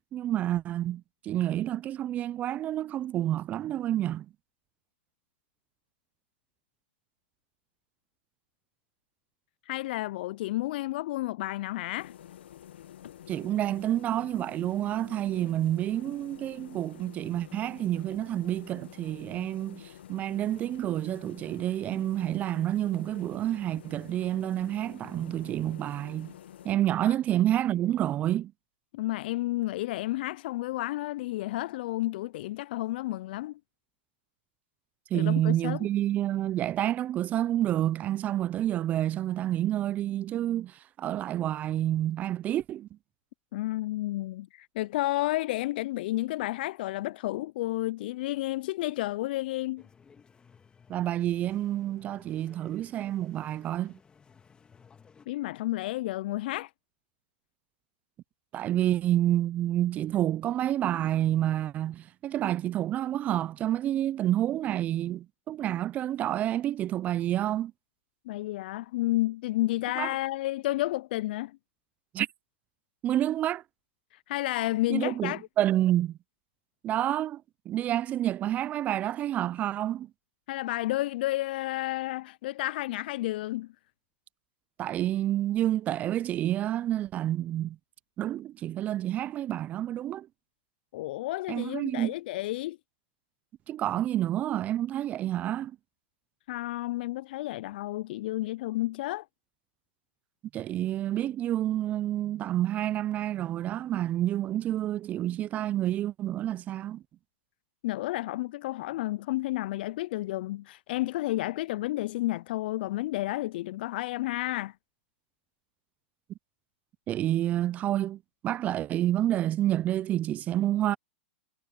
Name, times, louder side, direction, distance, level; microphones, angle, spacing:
voice 1, 0.1-4.3 13.3-26.3 26.6-28.5 35.1-42.9 50.9-54.0 58.5-67.7 70.0-70.1 72.1-72.3 73.0-73.6 74.9-76.2 76.8-80.1 84.8-87.8 88.2-90.3 91.5-92.1 93.7-95.7 100.5-107.0 117.1-121.0, right 12 dB, 25° right, 0.3 m, -29 dB
voice 2, 9.7-12.1 27.1-27.2 28.9-33.6 35.1-35.9 43.5-49.8 55.3-56.7 68.3-71.6 74.3-75.4 80.5-83.7 90.9-92.8 96.5-99.3 107.8-114.7, left 17 dB, 60° left, 0.3 m, -31 dB
sound 1, 12.0-26.7, left 11 dB, 75° left, 1.1 m, -49 dB
sound 2, 49.8-55.3, left 6 dB, 15° left, 2.0 m, -57 dB
hypercardioid pair, 125°, 6 cm